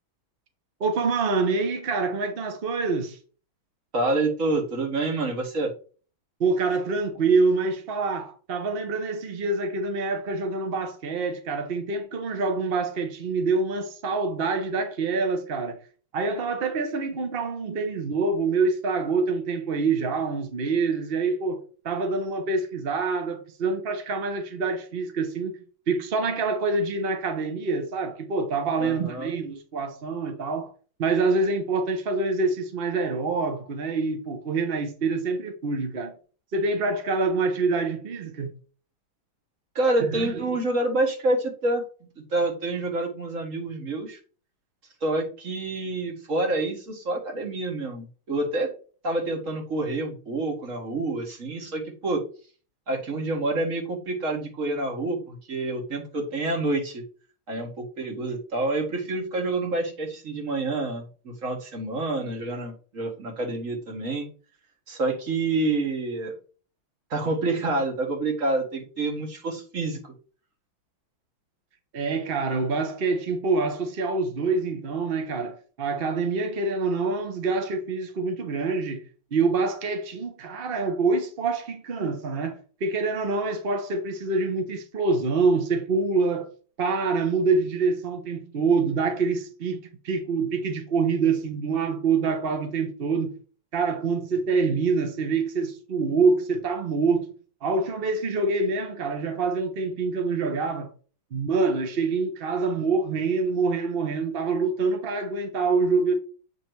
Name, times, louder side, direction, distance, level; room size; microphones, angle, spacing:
voice 1, 0.8-3.2 6.4-15.8 16.1-25.6 25.9-30.7 31.0-36.2 36.5-38.5 40.0-40.4 71.9-79.0 79.3-86.5 86.8-89.8 90.0-93.3 93.7-97.3 97.6-100.9 101.3-106.1, right 4 dB, 60° right, 0.6 m, -26 dB
voice 2, 3.9-5.7 28.8-29.3 39.8-44.2 45.0-48.7 49.0-52.2 52.9-57.0 57.5-64.3 64.9-66.3 67.1-70.1, right 2 dB, 40° right, 1.8 m, -28 dB
7.9 x 3.1 x 4.6 m
omnidirectional pair, 2.3 m